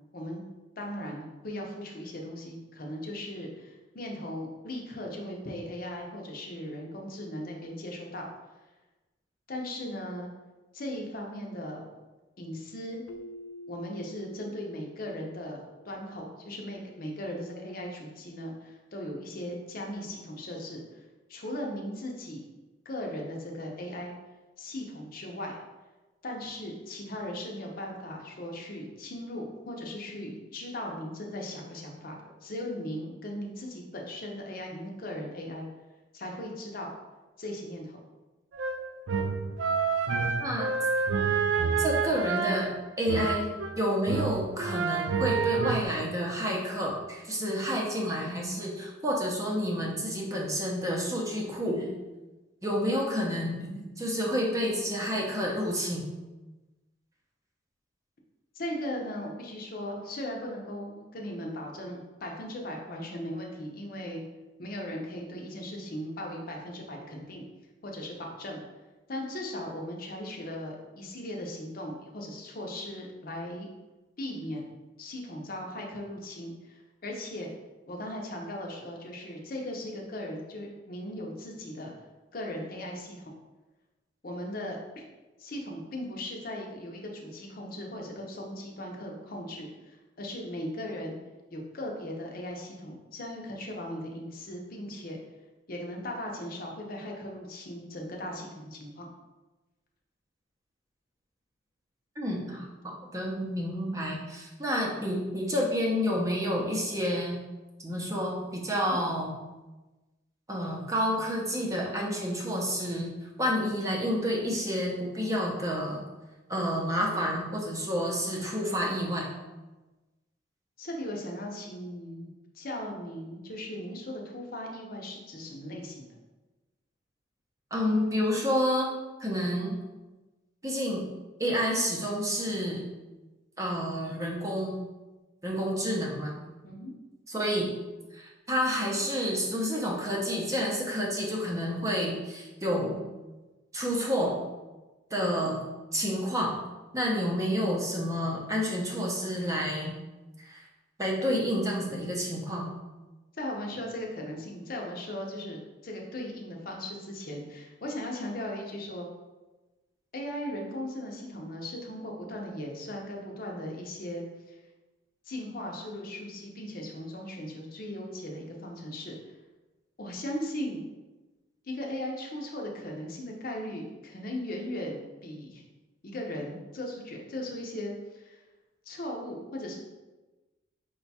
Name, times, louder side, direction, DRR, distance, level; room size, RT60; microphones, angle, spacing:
voice 1, 0.1-0.5 0.8-8.3 9.5-10.3 10.7-11.9 12.4-13.0 13.7-20.8 21.3-22.4 22.8-24.1 24.6-25.6 26.2-35.7 36.1-36.9 37.4-38.0 58.5-64.2 64.6-67.4 67.8-68.6 69.1-73.7 74.2-77.5 77.9-81.9 82.3-83.4 84.2-85.0 85.4-91.2 91.5-95.2 95.7-99.1 108.7-109.0 120.8-126.1 136.6-136.9 145.2-145.5 153.3-159.1 160.1-164.6 165.2-169.2 170.0-170.8 171.6-175.6 176.0-178.4 178.9-179.8, left 1 dB, 50° left, 0 dB, 0.7 m, -38 dB
Keyboard (musical), 13.1-15.9, equal, 80° left, 0.3 m, -47 dB
sound 1, 38.5-43.7 44.1-45.9, right 5 dB, 85° right, 0.4 m, -28 dB
voice 2, 41.8-42.7 43.0-51.9 52.6-56.1 102.2-107.4 107.8-109.4 110.5-113.1 113.4-116.0 116.5-119.3 127.7-128.9 129.2-129.8 130.6-131.1 131.4-132.9 133.6-134.9 135.4-136.4 137.3-137.7 138.1-143.0 143.7-144.4 145.1-145.6 145.9-146.6 146.9-149.9 150.4-150.6 151.0-152.7, equal, 15° right, -2 dB, 0.7 m, -29 dB
4.9 x 2.3 x 4.1 m, 1.1 s
head